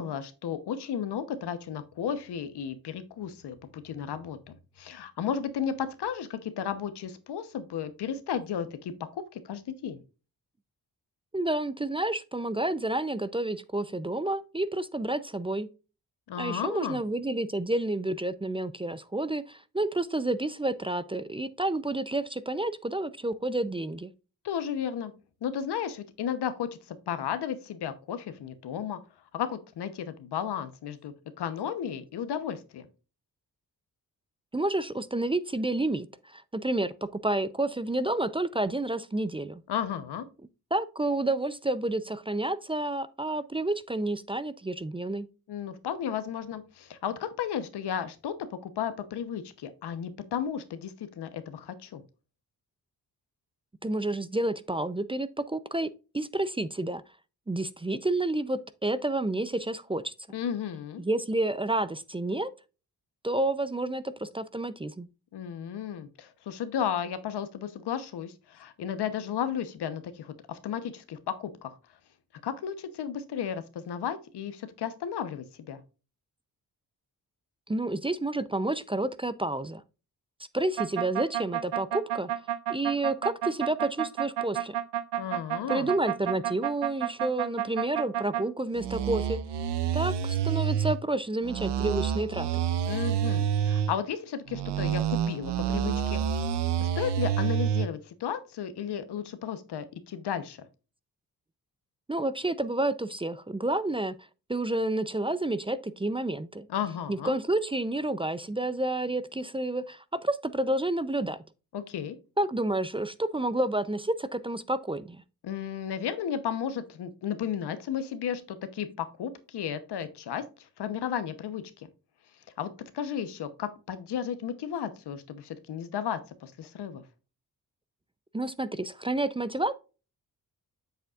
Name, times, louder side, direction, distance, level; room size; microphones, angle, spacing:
voice 1, 0.0-10.0 16.3-17.0 24.4-25.1 25.4-29.0 29.3-32.9 39.7-40.3 45.5-48.4 48.6-52.0 60.3-61.0 65.3-71.8 72.4-75.8 85.2-85.9 92.8-96.2 96.8-100.6 106.7-107.3 111.7-112.2 115.4-120.4 120.8-121.9 122.6-127.0, left 8 dB, 80° left, 1.0 m, -34 dB
voice 2, 11.3-15.7 16.4-24.1 34.5-36.9 37.2-39.6 40.7-45.3 53.8-57.0 57.5-60.1 61.0-62.5 63.2-65.1 77.7-79.8 80.5-82.3 82.7-84.7 85.7-89.4 89.9-92.5 102.1-104.1 104.5-106.7 107.1-111.4 112.4-115.2 128.3-129.8, right 2 dB, 15° right, 0.5 m, -30 dB
sound 1, 80.8-88.4 88.8-91.0 91.4-94.0 94.5-97.9, right 9 dB, 85° right, 0.7 m, -28 dB
7.9 x 6.6 x 2.4 m
cardioid pair, 55°, 40 cm